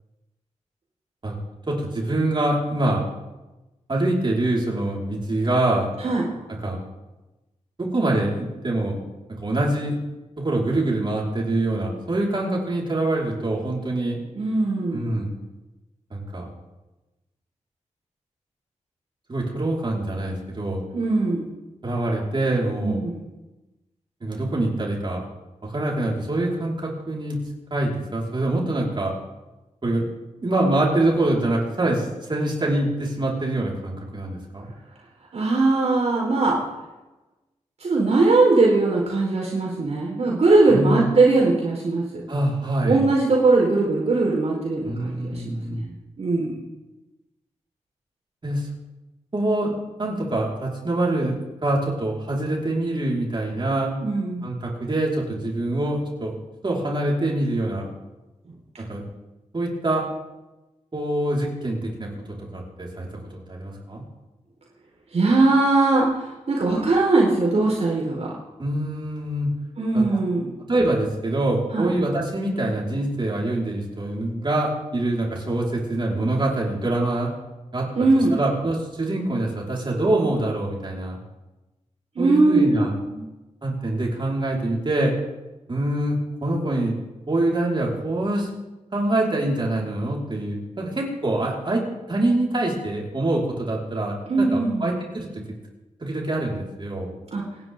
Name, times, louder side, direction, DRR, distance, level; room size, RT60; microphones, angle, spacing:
voice 1, 1.7-3.0 3.9-5.9 6.6-6.8 7.8-9.0 9.4-10.0 10.4-14.2 14.9-15.3 16.1-16.5 19.3-20.8 21.8-23.0 24.2-25.2 25.6-27.4 27.7-29.1 29.8-30.2 30.4-34.7 40.7-41.0 42.3-43.0 44.8-45.8 48.4-48.7 49.3-54.0 54.4-56.4 56.6-57.9 58.8-59.0 59.5-60.0 60.9-62.1 62.5-63.2 63.5-64.0 68.6-69.5 69.9-70.2 70.6-77.3 77.7-77.9 78.3-81.2 82.2-82.9 83.6-85.1 85.7-87.0 87.3-88.5 88.9-91.8 92.1-95.3 96.0-97.1, right 1 dB, 40° right, -3 dB, 5.2 m, -25 dB
voice 2, 14.3-15.0 20.9-21.4 22.8-23.1 35.3-36.6 37.8-42.0 42.8-45.8 46.2-46.5 54.0-54.5 65.1-68.3 69.8-70.5 71.7-71.9 77.9-78.3 82.1-82.7 83.1-83.2 94.3-94.9 97.3-97.4, right 3 dB, 60° right, -4 dB, 4.7 m, -20 dB
28.5 x 10.5 x 3.9 m, 1.1 s
cardioid pair, 55°, 12 cm